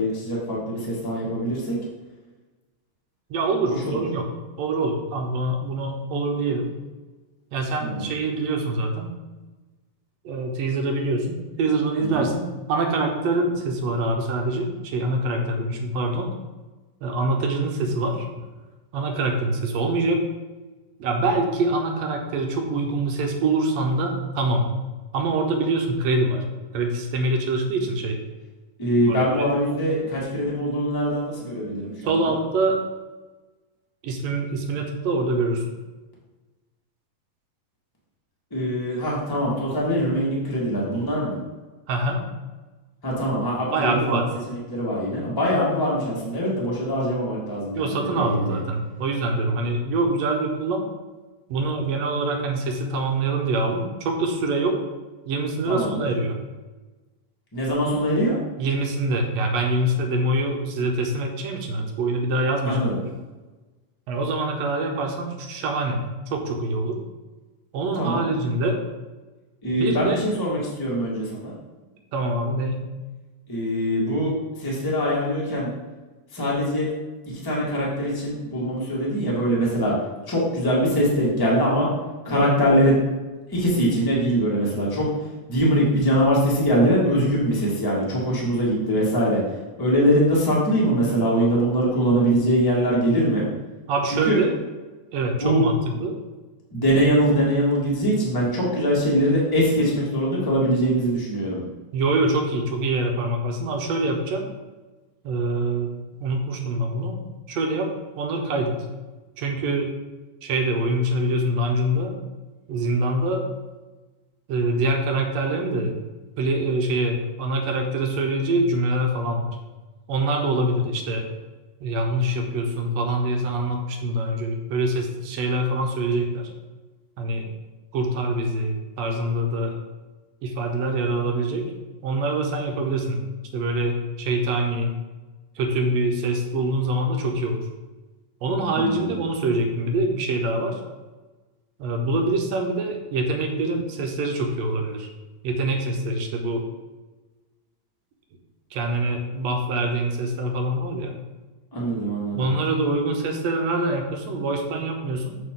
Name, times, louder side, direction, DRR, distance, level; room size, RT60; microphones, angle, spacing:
voice 1, 0.0-1.8 3.7-4.0 7.8-8.1 12.0-12.3 28.8-32.4 38.5-41.4 43.0-48.6 55.7-56.1 57.5-58.4 62.6-63.0 67.9-68.3 69.6-71.6 73.5-75.7 76.3-76.9 77.2-79.9 80.3-81.9 82.2-83.0 83.5-85.1 85.5-89.4 89.8-93.5 94.1-94.4 95.4-95.6 96.7-101.6 138.7-139.2 151.7-152.5, equal, 35° left, -5 dB, 0.3 m, -22 dB
voice 2, 3.3-4.3 4.6-6.7 7.5-9.1 10.2-16.3 17.0-18.3 18.9-20.3 21.0-24.7 25.1-26.4 26.7-28.2 29.1-29.4 32.0-32.8 34.0-35.6 41.9-42.3 43.7-44.3 47.7-50.8 51.5-54.8 55.3-56.3 58.6-62.9 64.1-66.9 67.7-68.8 69.7-70.2 72.1-72.9 93.9-94.5 95.1-95.7 96.0-96.1 101.9-104.5 105.2-105.9 106.2-107.2 107.5-108.8 109.4-109.9 110.4-112.2 112.7-113.4 114.5-116.0 116.4-119.6 120.1-121.3 121.8-126.5 127.2-127.5 127.9-129.7 130.4-131.7 132.0-133.2 133.5-135.0 135.6-137.6 138.4-140.8 141.8-145.1 145.4-146.6 148.7-151.1 152.3-155.3, right 2 dB, 70° right, 2 dB, 1.7 m, -25 dB
7.1 x 6.2 x 3.8 m, 1.2 s
omnidirectional pair, 4.0 m